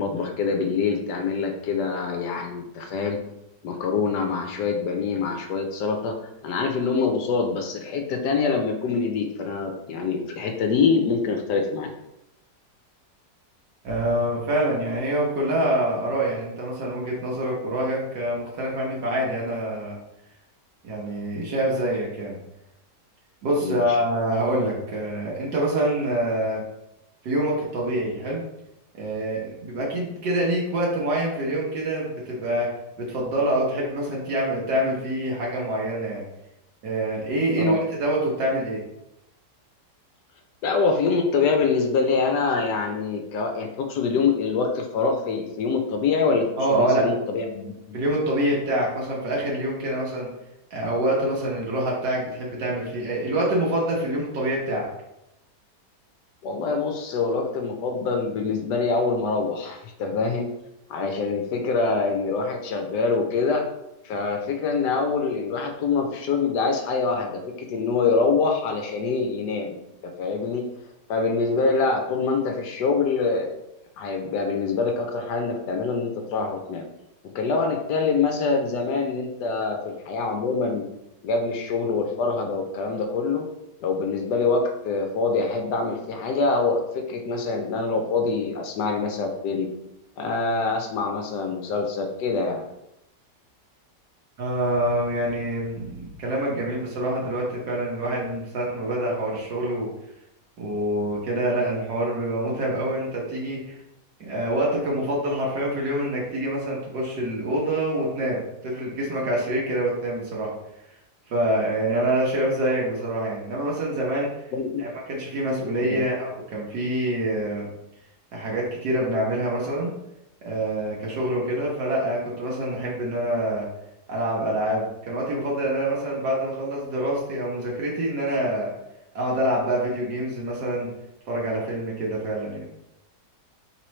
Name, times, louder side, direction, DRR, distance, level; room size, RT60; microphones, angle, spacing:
voice 1, 0.0-3.2 3.6-11.9 23.6-24.0 37.5-37.8 40.6-48.0 56.4-60.5 60.9-63.6 64.0-69.8 70.0-70.7 71.1-73.5 74.0-76.8 77.2-80.9 81.2-83.5 83.8-89.7 90.2-92.6 114.5-114.9, left 4 dB, 75° left, 4 dB, 1.2 m, -25 dB
voice 2, 13.8-20.0 20.8-22.4 23.4-26.6 27.2-28.4 28.9-32.7 33.0-36.2 36.8-38.8 46.6-47.0 47.9-50.3 50.7-54.9 94.4-99.9 100.6-103.8 104.2-110.5 111.3-114.5 114.8-117.7 118.3-119.9 120.4-123.7 124.1-128.7 129.1-130.9 131.3-132.6, right 1 dB, 80° right, -4 dB, 1.6 m, -26 dB
4.3 x 3.7 x 3.0 m, 0.86 s
omnidirectional pair, 1.9 m